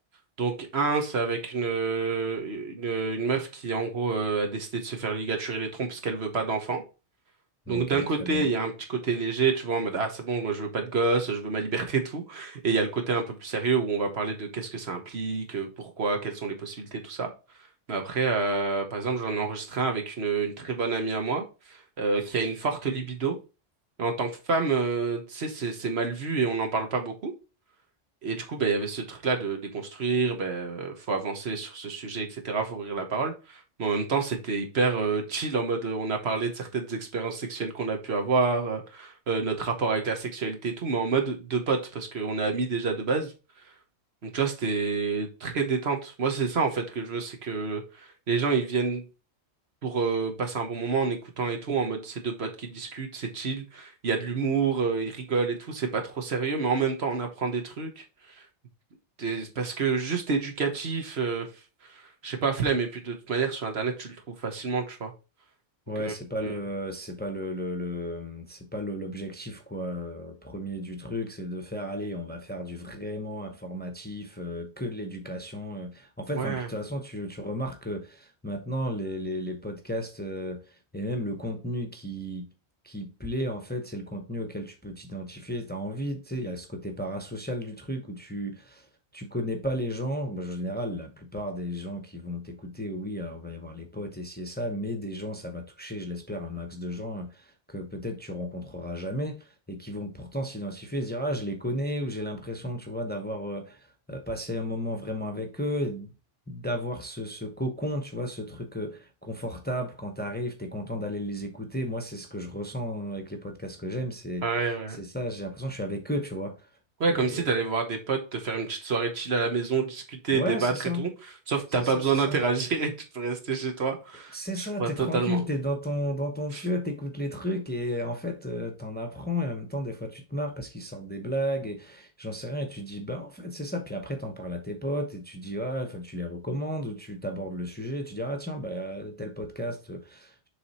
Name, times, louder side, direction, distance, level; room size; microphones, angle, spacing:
voice 1, 0.4-6.8 7.7-17.3 17.9-23.4 24.0-27.3 28.2-43.3 44.2-49.0 49.8-58.4 59.2-61.5 61.8-65.1 66.0-66.1 66.4-66.6 76.4-76.7 114.4-115.0 117.0-121.1 121.5-125.4, right 4 dB, 65° right, 1.4 m, -28 dB
voice 2, 7.7-8.5 65.9-82.5 82.8-88.9 89.1-106.1 106.5-114.5 114.9-116.7 117.1-117.5 120.3-121.0 121.8-122.4 124.3-140.5, equal, 10° left, 0.8 m, -33 dB
6.9 x 3.5 x 4.2 m
omnidirectional pair, 1.2 m